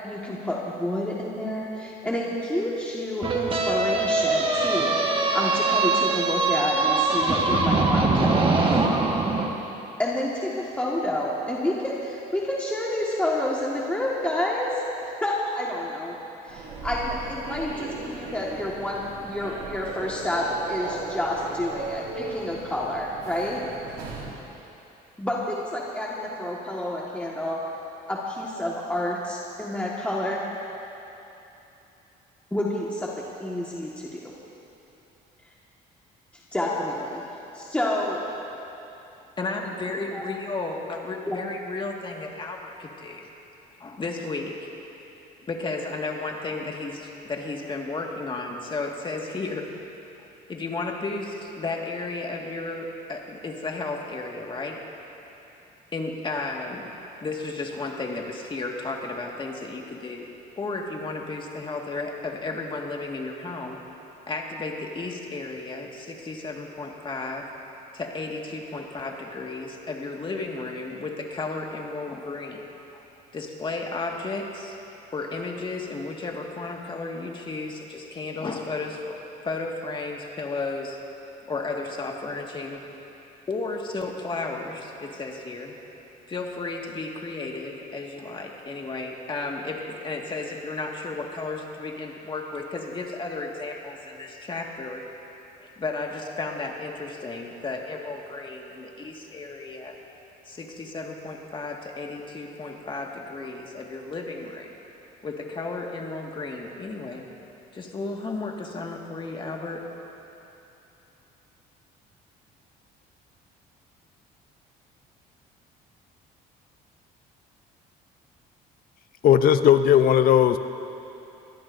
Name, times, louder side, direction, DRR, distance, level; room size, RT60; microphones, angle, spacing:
voice 1, 0.0-8.6 10.0-16.2 16.4-23.6 25.2-27.6 28.1-30.4 32.5-34.3 36.5-37.2 37.5-38.3 40.1-40.2 41.3-41.4, left 1 dB, 5° left, -5 dB, 1.7 m, -29 dB
sound 1, 3.2-9.5, right 3 dB, 30° right, 1.7 m, -22 dB
Human voice / Subway metro underground, 16.4-24.4, right 3 dB, 85° right, 3.5 m, -37 dB
voice 2, 39.4-43.3 43.8-44.7 45.5-49.7 50.5-54.8 55.9-56.9 57.2-60.3 60.6-63.8 64.3-67.5 67.9-72.6 72.9-73.0 73.3-74.8 75.1-79.2 79.4-81.0 81.5-82.9 83.5-85.7 86.3-95.0 95.6-100.0 100.5-104.8 105.2-107.3 107.7-109.8, left 3 dB, 30° left, 0 dB, 1.8 m, -33 dB
voice 3, 119.2-120.6, left 10 dB, 60° left, 11 dB, 0.7 m, -17 dB
24.0 x 17.0 x 2.7 m, 2.9 s
cardioid pair, 110°, 17 cm